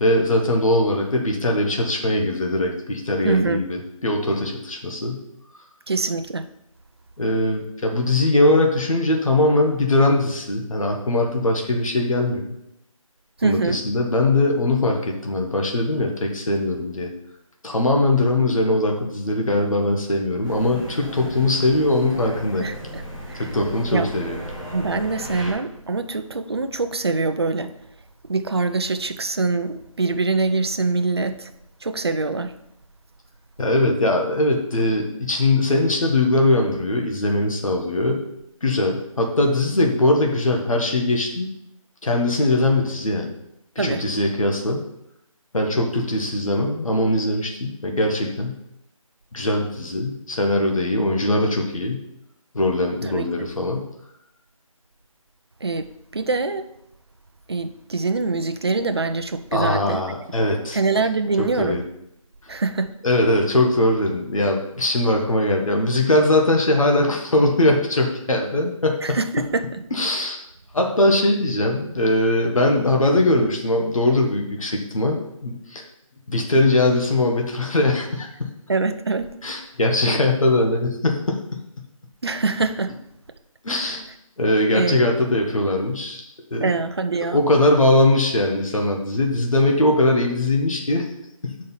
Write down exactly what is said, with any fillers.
Ve zaten doğal olarak da Bihter'le bir çatışmaya girdi direkt. Bihter Hı geldiği hı. gibi. Bir otorite çatışması. Kesinlikle. Ee, ya bu diziyi genel olarak düşününce tamamen bir dram dizisi. Yani aklıma artık başka bir şey gelmiyor. Hı Bunun hı. ötesinde. Ben de onu fark ettim. Hani başta dedim ya pek sevmiyorum diye. Tamamen dram üzerine odaklı dizileri galiba ben sevmiyorum. Ama Türk toplumu seviyor, onun farkındayım. Türk toplumu çok Ya seviyor. ben de sevmem ama Türk toplumu çok seviyor böyle. Bir kargaşa çıksın, birbirine girsin millet. Çok seviyorlar. Ya evet ya evet e, için, senin içinde duygular uyandırıyor, izlemeni sağlıyor. Güzel. Hatta dizi de bu arada güzel. Her şeyi geçtim. Kendisini izleten bir dizi yani. Birçok Tabii. diziye kıyasla. Ben çok Türk dizisi izlemem ama onu izlemiştim. Ve gerçekten güzel bir dizi. Senaryo da iyi, oyuncular da çok iyi. Roller, Tabii rolleri ki. falan. Ee, bir de e, dizinin müzikleri de bence çok güzeldi. Aa evet. Senelerdir Çok dinliyorum. doğru. Evet evet çok doğru dedin. Ya şimdi aklıma geldi. Ya, müzikler zaten şey hala kullanılıyor birçok yerde. Hatta şey diyeceğim. e, ben haberde görmüştüm. ama Doğrudur büyük yüksek ihtimal. Bihter'in cenazesi muhabbeti var ya. Evet, evet. Gerçek hayatta da öyle. E, gerçek Ee, hayatta da yapıyorlarmış. E, e, hadi O ya. kadar bağlanmış yani insanlar diziye. Dizi demek ki o kadar iyi bir diziymiş ki.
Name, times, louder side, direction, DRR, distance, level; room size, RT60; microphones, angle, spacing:
voice 1, 0.0-5.2 7.2-12.6 13.4-17.1 17.6-22.7 23.3-24.4 33.6-38.3 38.6-41.5 42.0-43.4 43.8-44.9 45.5-48.6 49.3-52.0 52.5-53.9 59.5-60.8 61.4-61.8 62.4-62.5 63.0-69.2 69.9-70.4 70.7-75.8 76.3-78.5 79.4-81.6 83.6-84.0 84.4-86.3 86.5-86.6 87.3-91.1 91.4-91.6, left 2 dB, 70° left, 1 dB, 1.6 m, -21 dB
voice 2, 3.2-3.6 5.9-6.5 13.4-13.8 22.6-23.0 23.3-23.5 23.9-24.1 24.7-27.7 28.2-31.5 31.8-32.5 43.8-44.0 53.0-53.5 55.6-56.7 57.5-60.1 60.7-61.8 62.5-62.9 69.0-69.8 78.7-79.3 82.2-82.9 83.7-84.0 84.7-85.1 86.6-87.4, right 3 dB, 45° right, 9 dB, 0.6 m, -24 dB
sound 1, 20.4-25.5, equal, 15° left, 1.2 m, -35 dB
6.4 x 5.3 x 5.6 m, 0.80 s
figure-of-eight pair, 175°, 18 cm